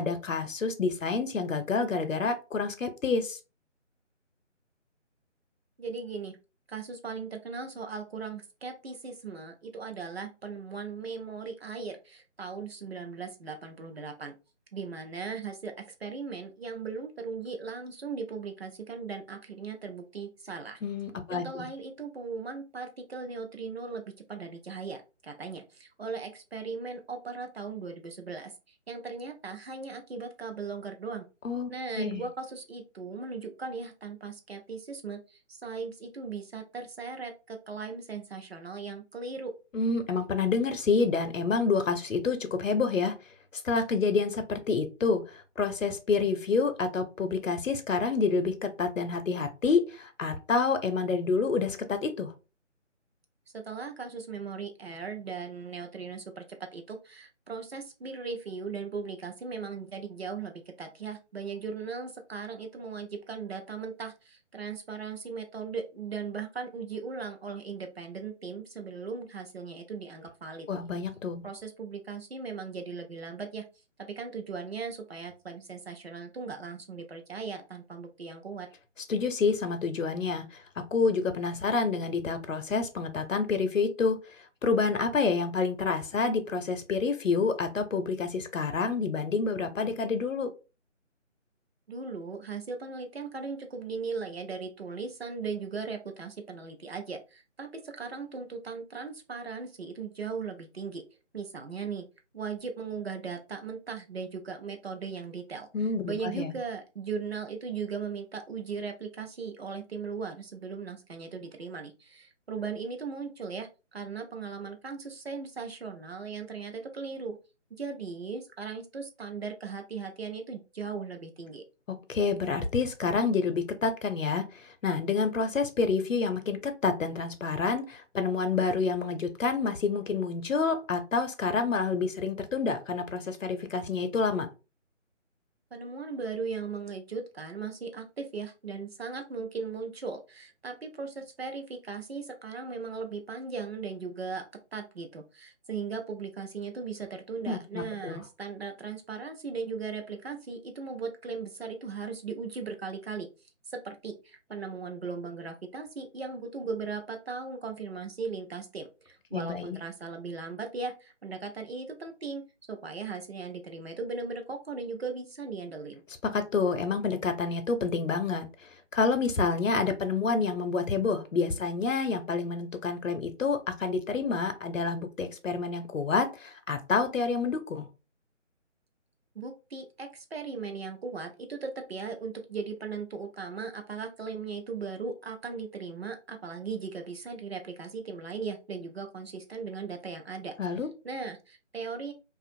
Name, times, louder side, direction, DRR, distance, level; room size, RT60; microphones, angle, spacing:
voice 1, 0.0-3.4 20.8-21.7 31.4-31.7 32.0-32.3 39.7-43.1 43.5-52.3 70.7-71.5 79.1-90.5 105.7-106.6 122.1-134.5 147.5-148.2 159.3-159.8 166.2-168.5 168.9-177.9 190.6-190.9, left 4 dB, 85° left, 9 dB, 0.6 m, -28 dB
voice 2, 5.8-6.4 6.7-14.3 14.7-20.8 21.3-31.3 31.7-39.5 53.5-56.4 56.7-70.7 71.4-73.6 74.0-78.7 91.9-101.0 101.3-102.0 102.3-105.7 106.0-117.4 117.7-121.6 135.7-144.4 144.7-153.3 153.7-162.4 162.7-166.0 179.3-190.5 191.0-192.1, right 5 dB, 55° right, 5 dB, 0.6 m, -38 dB
2.6 x 2.4 x 2.5 m, 0.31 s
figure-of-eight pair, 155°, 38 cm